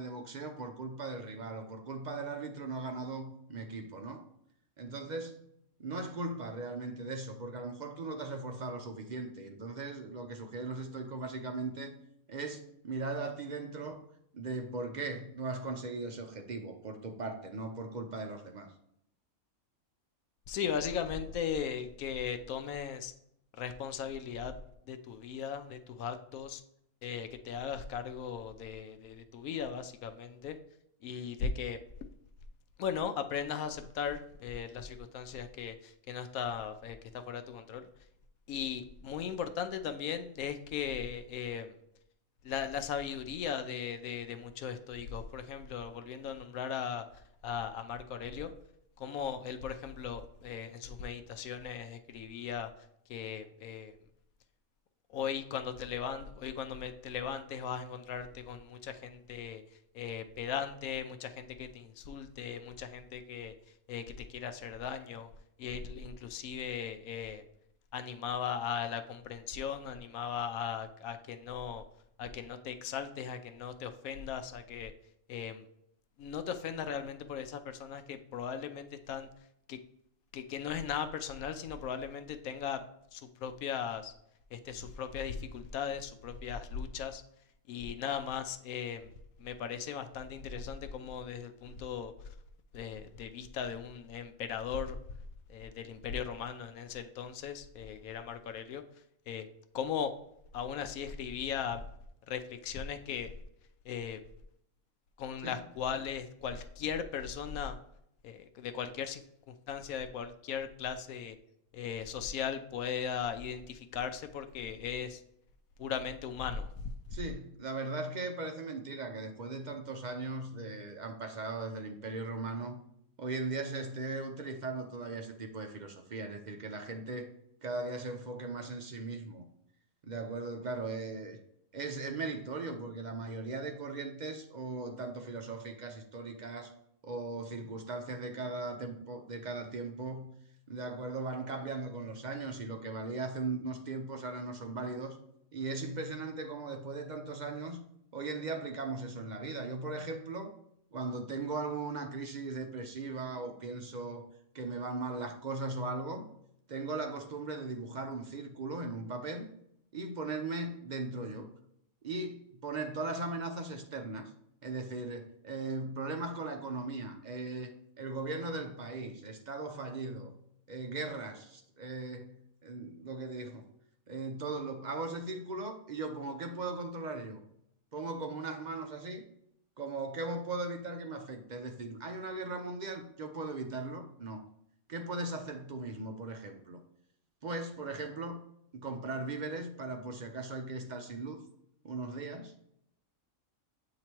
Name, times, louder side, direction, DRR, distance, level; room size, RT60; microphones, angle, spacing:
voice 1, 0.0-4.3 4.8-5.4 5.8-12.0 12.3-14.0 14.3-18.7 105.4-105.6 117.1-122.8 123.2-127.3 127.6-129.4 130.0-131.4 131.7-136.7 137.0-140.3 140.7-145.2 145.5-147.8 148.1-150.5 150.9-154.3 154.5-156.3 156.7-159.5 159.9-161.5 162.0-164.2 164.6-170.3 170.7-173.6 174.1-177.4 177.9-179.2 179.8-184.4 184.9-186.8 187.4-188.4 188.7-191.4 191.8-192.5, right 3 dB, 55° right, 5 dB, 0.5 m, -38 dB
voice 2, 20.5-23.1 23.5-24.6 24.9-26.6 27.0-30.6 31.0-31.8 32.8-37.9 38.5-41.7 42.4-47.0 47.4-48.5 49.0-52.7 53.1-54.0 55.1-59.6 59.9-63.5 63.9-65.3 65.6-67.4 67.9-71.8 72.2-74.9 75.3-75.7 76.2-79.3 79.7-79.8 80.3-82.9 83.1-84.1 84.5-87.2 87.7-89.1 89.4-92.1 92.7-95.0 95.5-98.8 99.3-99.5 99.7-100.1 100.5-101.9 102.3-103.3 103.8-104.2 105.2-107.8 108.2-109.2 109.5-111.4 111.7-115.2 115.8-117.2, left 7 dB, 75° left, 8 dB, 1.0 m, -38 dB
8.0 x 2.9 x 4.4 m, 0.74 s
omnidirectional pair, 1.5 m